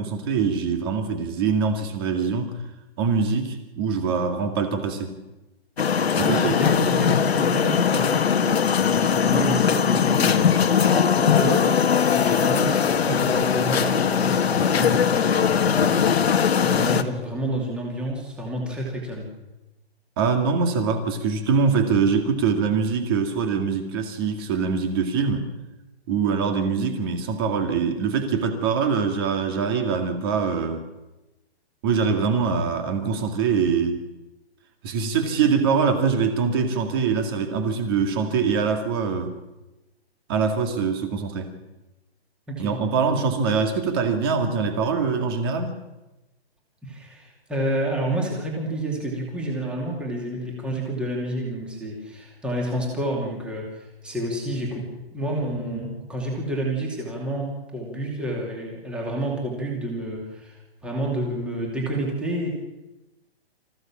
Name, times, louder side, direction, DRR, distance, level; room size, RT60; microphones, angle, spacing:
voice 1, 0.0-2.5 3.0-5.2 6.2-6.5 20.2-25.5 26.1-30.8 31.8-34.0 34.8-39.3 40.3-41.5 42.6-45.8, right 5 dB, 20° right, 6 dB, 2.0 m, -23 dB
sound 1, 5.8-17.0, left 7 dB, 70° left, 1.7 m, -20 dB
voice 2, 6.1-11.8 12.1-19.3 42.5-42.8 46.8-54.9 55.1-62.5, right 1 dB, 5° right, -1 dB, 2.6 m, -29 dB
25.0 x 15.5 x 7.3 m, 1.0 s
hypercardioid pair, 175°, 32 cm